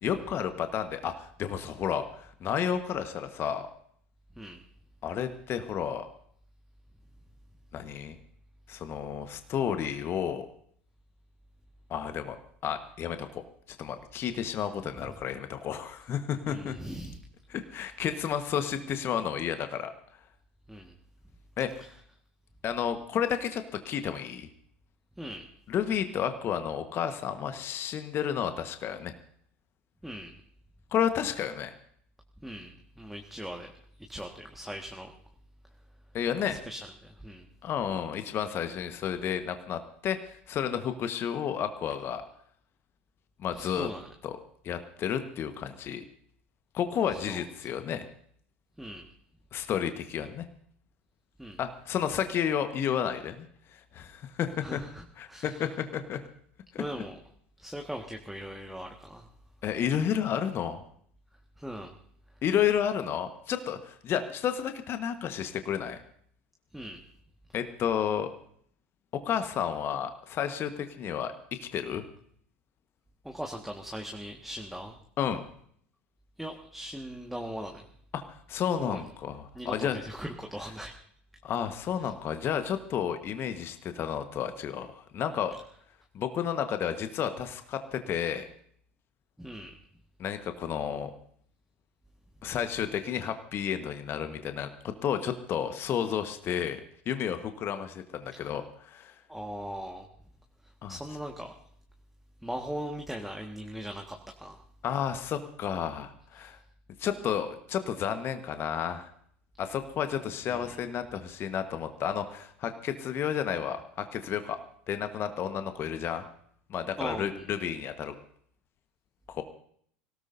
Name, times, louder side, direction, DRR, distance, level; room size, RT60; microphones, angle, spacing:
voice 1, 0.0-3.7 5.0-6.1 7.7-8.2 8.7-10.5 11.9-12.4 12.6-16.8 17.5-19.9 21.6-21.7 22.6-24.5 25.7-29.1 30.9-31.7 36.1-36.6 37.6-42.2 43.4-43.9 44.2-44.4 44.6-46.0 46.7-48.1 49.5-50.5 51.6-53.5 53.7-54.8 55.2-56.2 56.7-56.8 59.6-60.8 62.4-66.0 67.5-68.3 69.1-72.0 75.2-75.4 78.1-78.2 78.5-80.0 81.4-85.5 86.1-88.5 90.2-91.1 92.4-99.1 100.8-101.0 104.8-106.6 107.0-109.1 109.6-114.6 114.9-116.2 116.7-118.1 119.3-119.4, left 8 dB, 40° left, 8 dB, 1.4 m, -31 dB
voice 2, 14.7-15.1 16.5-17.2 20.7-20.9 21.8-21.9 25.2-25.5 30.0-30.3 32.4-33.7 34.0-35.1 36.5-37.5 43.5-44.1 47.1-47.7 48.8-49.1 51.4-51.6 54.6-55.7 56.8-57.2 57.6-59.3 61.6-61.9 66.7-67.0 73.2-75.0 76.4-77.9 78.8-79.1 79.5-80.9 82.0-82.1 89.4-89.7 98.3-98.4 99.3-100.0 100.9-101.5 102.4-104.6 110.5-110.8 117.0-117.4, equal, ahead, 2 dB, 1.7 m, -40 dB
25.5 x 17.5 x 2.7 m, 0.62 s
figure-of-eight pair, 75°, 6 cm